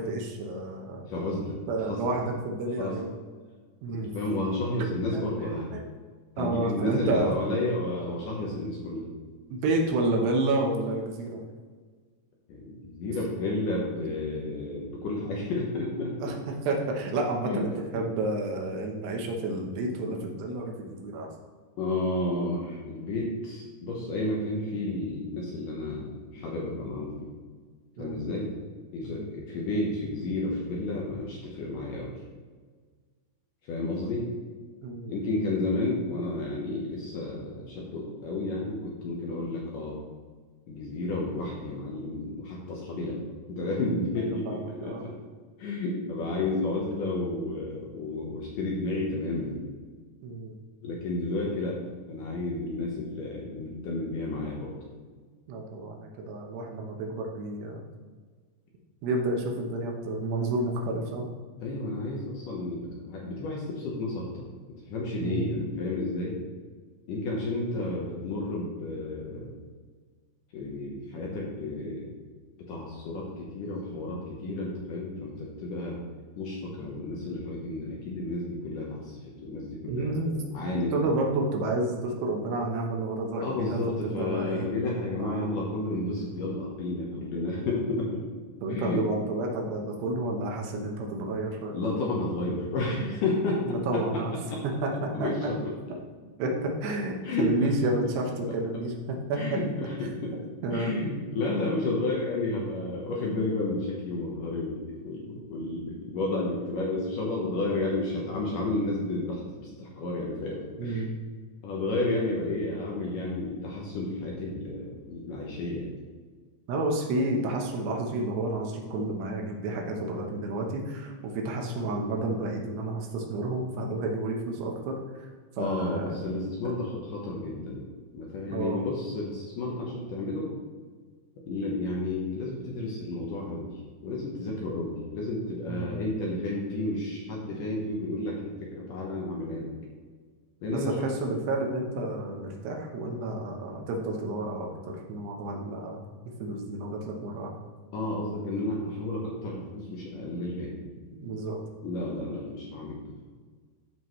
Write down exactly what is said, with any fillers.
ايش آه، فاهم قصدي؟ ده خاصة واحد في الدنيا اه يعني. مم. فاهم، وهشخص الناس برضه يعني. هجيب اه الناس اللي انت حواليا و- واشخص الناس كلها. بيت ولا فيلا ولا جزيرة؟ جزيرة بفيلا ب... بكل حاجة. لا عامة انت تحب آه، المعيشة في البيت ولا في الفيلا ولا في الجزيرة احسن؟ آه البيت. بص، أي مكان فيه الناس اللي أنا حابب أبقى معاهم فيه. فاهم مم. إزاي؟ إذا في بيت، في جزيرة، في فيلا، مش تفرق معايا أوي. فاهم قصدي؟ مم. يمكن كان زمان وأنا يعني لسه شاب أوي، يعني كنت ممكن أقول لك آه جزيرة ولوحدي يا معلم، وحتى أصحابي لأ. أنت فاهم ايوه إزاي؟ فاهمك اه. أبقى عايز عزلة و... و... واشتري دماغي تماما. مم. لكن دلوقتي لأ، أنا عايز الناس اللي, اللي مهتم بيها معايا برضه. لا طبعا يعني كده الواحد لما بيكبر بي... بيبدأ يشوف الدنيا بت- بمنظور مختلف صح؟ ايوه، انا عايز اصلا ع- بتبقى عايز تبسط ناس اكتر، ما تفهمش ليه مم. يعني. فاهم ازاي؟ يمكن عشان انت بتمر ب... في في حياتك ب... بتعثرات كتيره وحوارات كتيره، انت فاهم، فانت بتبقى مشفق على الناس اللي حواليك، ان اكيد الناس دي كلها اتعسفت والناس دي كلها مم. عانت. تقدر برضه بتبقى عايز تشكر ربنا على النعمة اللي هو رزقك اه بيها بالظبط، فبتفضل بقى ايه. فليه لا يا جماعه، اه يلا كله ينبسط، يلا بينا كلنا. طب انت هتبقى بطبيعتك ده, ده كله ولا حاسس ان انت هتتغير شوية؟ لا طبعا هتغير. لا طبعا حاسس. مش شرط. كلمنيش يا بنت شفت كلمنيش. لا لا، مش هتغير يعني، هبقى واخد بالي بقى من شكلي ومظهري وال- وال- والوضع الاجتماعي، بس مش هبقى بتغير يعني، مش هبقى مش عامل الناس ب- بحت- باستحقار يعني، فاهم. مم. هتغير يعني، يبقى ايه، اعمل يعني تحسن في حياتي ال- المعيشيه يعني. لا بس في تحسن لحظي اللي هو انا هصرف كل اللي معايا اجيب بيه حاجات وطلبات دلوقتي، وفي تحسن على المدى البعيد ان انا هستثمرهم فدول هيجيبوا لي فلوس اكتر. ف اه بس الاستثمار ده خ- خطر جدا. مت- يعني اه بص، الاستثمار ده عشان تعمله ل- يعني لازم تدرس الموضوع قوي، ولازم تذاكره قوي، لازم تبقى مم. انت اللي فاهم فيه، مش حد فاهم فيه وبيقول لك الفكره تعالى انا هعملها لك. لان انا بس شفت. هتحس بالفعل ان انت مرتاح ولا هتفضل تدور على اكتر من موضوع ال- الفلوس دي لو جات لك مرة واحدة؟ اه قصدك ان انا هحاول اكتر الفلوس مش اقللها يعني. بالظبط. لا لا لا، مش هعمل كده.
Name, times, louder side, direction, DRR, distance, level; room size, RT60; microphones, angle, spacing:
voice 1, 0.0-1.1 1.7-3.1 3.8-4.1 5.1-5.9 6.4-7.3 9.5-11.4 13.4-13.5 14.4-14.5 16.2-21.3 28.0-28.3 29.0-29.3 34.8-35.1 44.2-45.1 50.2-50.6 55.5-57.8 59.0-61.2 65.2-65.6 79.9-80.5 80.9-84.7 85.2-85.5 88.6-91.7 93.7-94.3 94.8-95.5 96.4-99.4 100.0-100.9 110.8-111.2 116.7-125.3 125.6-126.1 128.5-128.9 135.7-136.0 140.7-146.1 146.4-147.5 151.1-151.6, right 2 dB, 80° right, 0 dB, 3.2 m, -30 dB
voice 2, 1.1-1.6 1.9-2.0 2.8-3.0 3.9-5.7 6.4-9.1 12.5-16.3 17.4-17.7 18.0-18.1 21.8-27.3 28.0-28.5 28.9-32.1 33.6-34.3 35.1-40.0 40.7-43.2 43.5-45.1 45.6-49.6 50.8-51.7 52.1-54.7 61.6-64.5 64.9-66.4 67.1-69.5 70.5-72.1 72.6-76.0 76.4-80.2 80.5-80.9 83.4-88.2 88.7-89.0 91.7-94.2 94.5-94.6 95.1-95.6 97.2-97.7 99.4-100.3 100.7-111.0 111.6-115.9 125.6-127.8 128.1-130.5 131.5-133.7 134.0-139.7 140.6-140.9 147.9-150.8 151.8-153.0, left 2 dB, 65° left, -3 dB, 2.2 m, -31 dB
13.0 x 5.4 x 3.2 m, 1.5 s
omnidirectional pair, 4.9 m